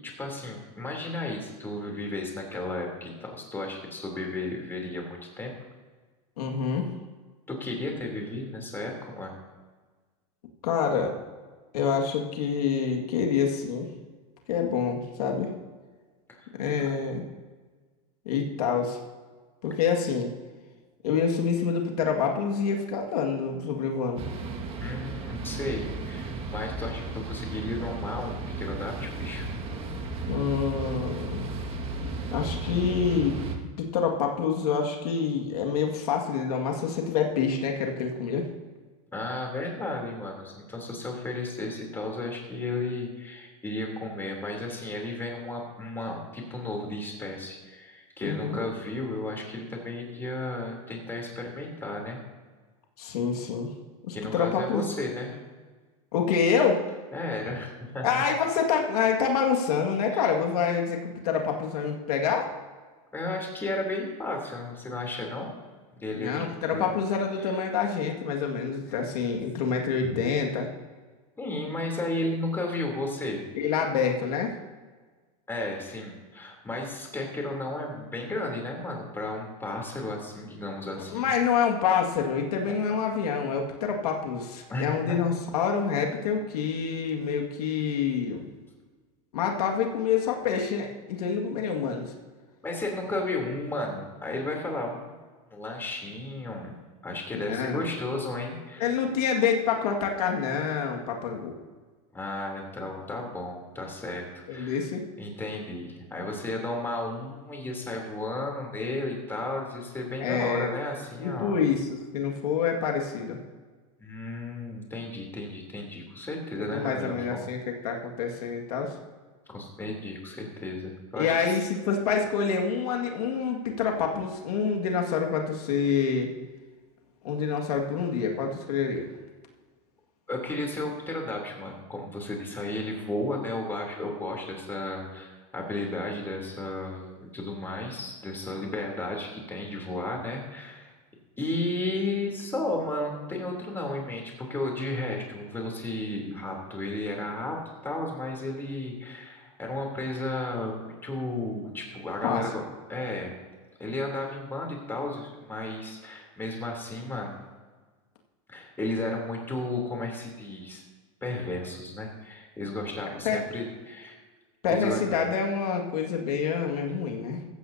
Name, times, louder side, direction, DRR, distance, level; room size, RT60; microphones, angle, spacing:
voice 1, 0.0-5.5 7.5-9.3 16.3-16.5 24.8-29.5 39.1-52.2 54.1-55.3 57.1-58.2 60.1-60.2 63.1-65.5 66.0-66.9 70.1-70.2 71.4-73.4 75.5-81.3 84.7-85.2 92.6-95.2 95.5-96.7 97.0-98.9 102.1-104.8 105.2-111.5 114.0-117.5 119.5-121.3 130.3-140.9 141.4-147.6 147.8-152.6 152.9-153.3 153.8-157.4 158.5-160.8 161.2-164.2 164.7-165.2, left 2 dB, 10° left, 0 dB, 3.3 m, -33 dB
voice 2, 6.4-6.9 10.6-11.1 11.7-13.9 14.5-15.5 16.6-17.2 18.3-19.0 19.6-20.3 21.0-24.2 30.3-31.5 32.3-33.4 33.8-38.4 48.2-48.6 53.0-53.7 54.1-54.8 56.1-56.8 58.0-62.5 66.1-70.7 73.5-74.6 80.8-88.5 89.3-92.1 97.3-97.8 98.8-101.5 104.5-105.0 110.2-110.7 111.2-113.4 116.7-118.9 121.2-126.3 127.2-129.1 152.2-152.6 163.1-163.4 164.6-167.4, left 6 dB, 85° left, 1 dB, 2.0 m, -27 dB
sound 1, 24.2-33.6, right 2 dB, 30° right, 1.9 m, -34 dB
16.0 x 14.5 x 2.8 m, 1.4 s
supercardioid pair, 135°, 19 cm